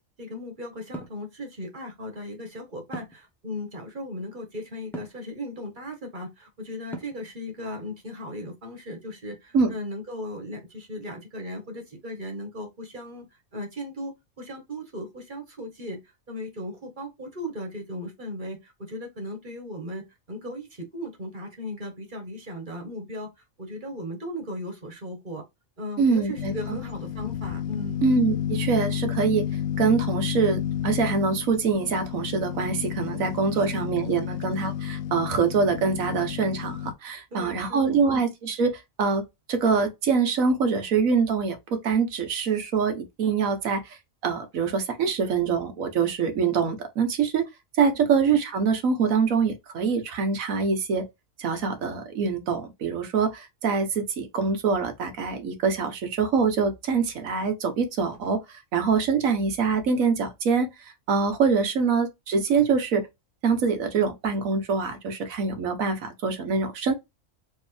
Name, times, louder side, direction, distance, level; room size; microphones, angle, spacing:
voice 1, 0.2-13.3 13.5-16.0 16.3-23.3 23.6-25.4 25.8-28.0 33.5-33.6 34.3-34.4 37.3-38.0 47.9-48.1, left 1 dB, 35° right, 1.5 m, -37 dB
sound 1, 0.9-1.2 2.9-3.3 4.9-5.2 6.9-7.3, right 1 dB, ahead, 1.0 m, -37 dB
voice 2, 26.0-26.8 28.0-29.4 29.8-39.2 39.5-41.6 41.8-47.4 47.8-51.1 51.4-63.1 63.4-66.9, right 5 dB, 80° right, 1.4 m, -24 dB
sound 2, 26.4-36.9, left 10 dB, 85° left, 1.0 m, -31 dB
4.6 x 3.2 x 3.3 m
omnidirectional pair, 1.4 m